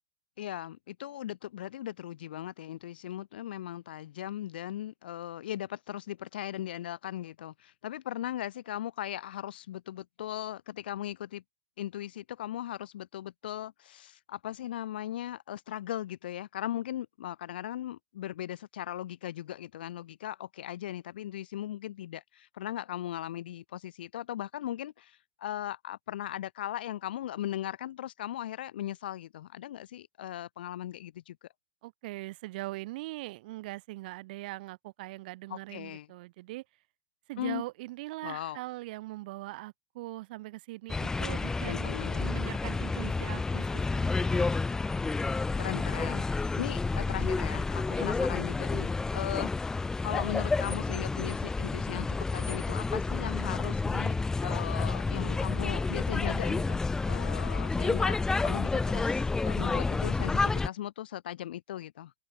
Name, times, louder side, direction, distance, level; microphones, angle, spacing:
voice 1, 0.4-11.4 11.8-31.5 35.5-36.1 37.4-37.6 38.2-38.6 41.7-42.3 45.6-54.1 54.4-62.1, left 12 dB, 65° left, 1.0 m, -38 dB
voice 2, 31.8-36.6 37.3-44.3 48.0-48.2, right 19 dB, 55° right, 1.6 m, -41 dB
sound 1, 40.9-60.7, left 3 dB, 10° left, 0.4 m, -30 dB
figure-of-eight pair, 95°, 6 cm